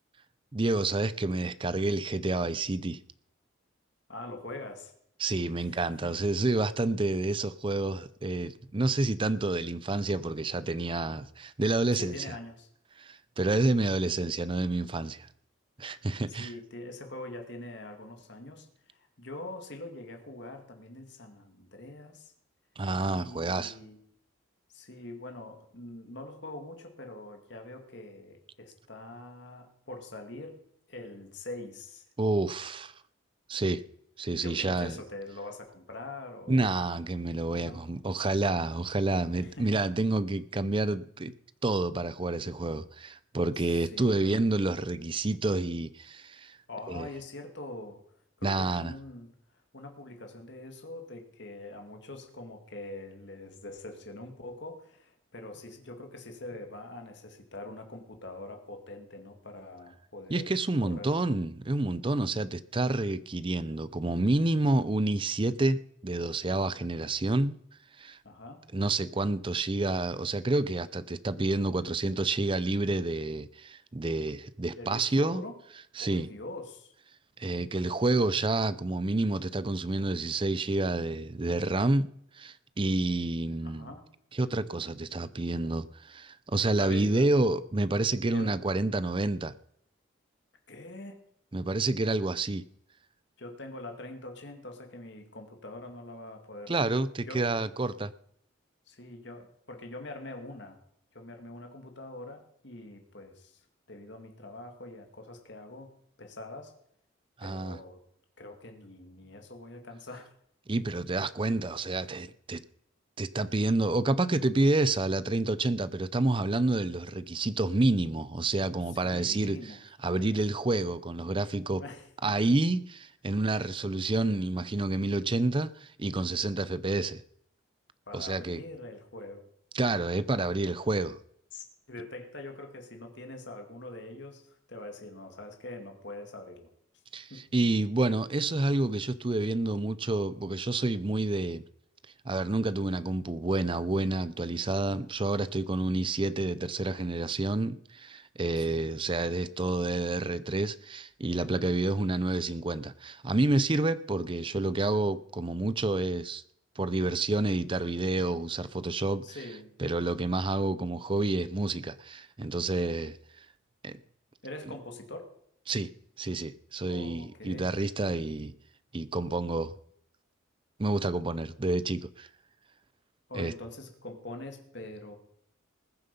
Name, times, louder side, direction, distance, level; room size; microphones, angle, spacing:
voice 1, 0.5-3.0 5.2-12.2 13.0-15.3 15.8-16.5 22.8-23.8 32.2-32.9 33.5-33.8 34.2-35.0 36.5-41.3 41.6-46.6 46.9-47.1 48.4-48.9 60.3-67.6 68.0-68.2 68.7-75.4 76.0-76.3 77.4-83.9 84.3-89.5 91.5-92.6 96.7-98.1 107.4-107.8 110.7-112.6 113.2-119.6 120.0-121.8 122.2-127.2 128.1-128.6 129.7-131.2 137.1-141.6 142.2-156.4 156.8-159.4 159.8-163.5 163.8-164.0 165.7-165.9 166.2-168.5 168.9-169.7 170.8-172.3 173.3-173.5, right 2 dB, 25° right, 0.5 m, -29 dB
voice 2, 4.1-4.9 6.0-6.1 11.9-12.7 16.3-22.3 23.1-24.0 24.7-30.6 30.9-32.1 34.4-36.6 37.6-37.8 39.3-39.8 43.6-44.5 46.7-48.0 48.4-49.3 49.7-60.5 60.8-61.2 68.2-68.6 74.8-75.6 76.0-76.9 83.6-84.1 86.7-87.3 88.2-88.5 88.9-89.0 90.7-91.2 93.4-96.8 97.2-97.4 98.9-100.8 101.1-103.6 103.9-105.9 106.2-106.7 107.4-108.0 108.4-110.3 119.0-119.8 121.8-122.4 128.1-129.5 131.5-136.7 137.3-137.4 148.6-148.9 159.2-159.7 164.4-165.3 166.9-167.7 173.3-175.1, left 2 dB, 55° left, 2.3 m, -43 dB
20.0 x 7.6 x 5.4 m
head